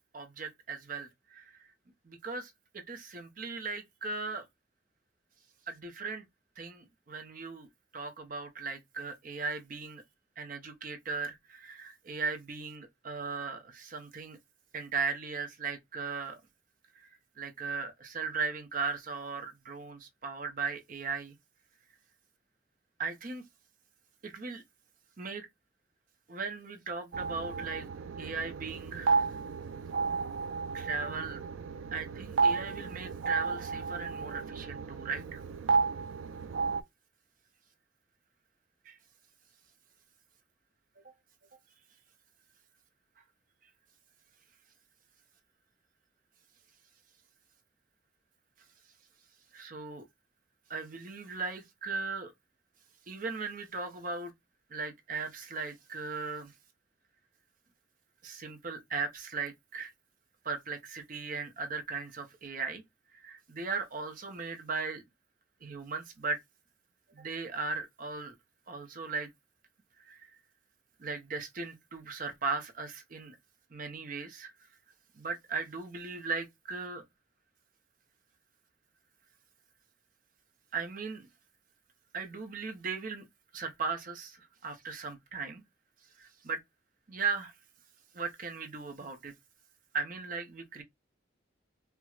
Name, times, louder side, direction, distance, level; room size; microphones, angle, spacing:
voice 1, 0.1-1.7 2.0-4.5 5.7-6.3 6.6-7.7 7.9-10.0 10.4-14.4 14.7-16.4 16.9-17.1 17.4-21.3 23.0-23.4 24.2-24.6 25.2-25.5 26.3-27.9 28.2-29.3 30.7-31.4 31.9-35.4 38.8-39.0 49.5-50.0 50.7-52.3 53.1-54.3 54.7-56.5 58.2-59.9 60.4-62.8 63.1-65.0 65.6-66.4 67.1-68.3 68.7-69.3 70.1-70.3 71.0-73.4 73.7-74.5 75.2-77.0 80.7-81.3 82.1-83.3 83.5-85.6 86.2-86.6 87.1-87.5 88.1-89.3 89.9-90.8, right 4 dB, 45° right, 0.6 m, -37 dB
sound 1, 27.1-36.8, right 4 dB, 90° right, 0.3 m, -32 dB
4.4 x 2.0 x 2.3 m
head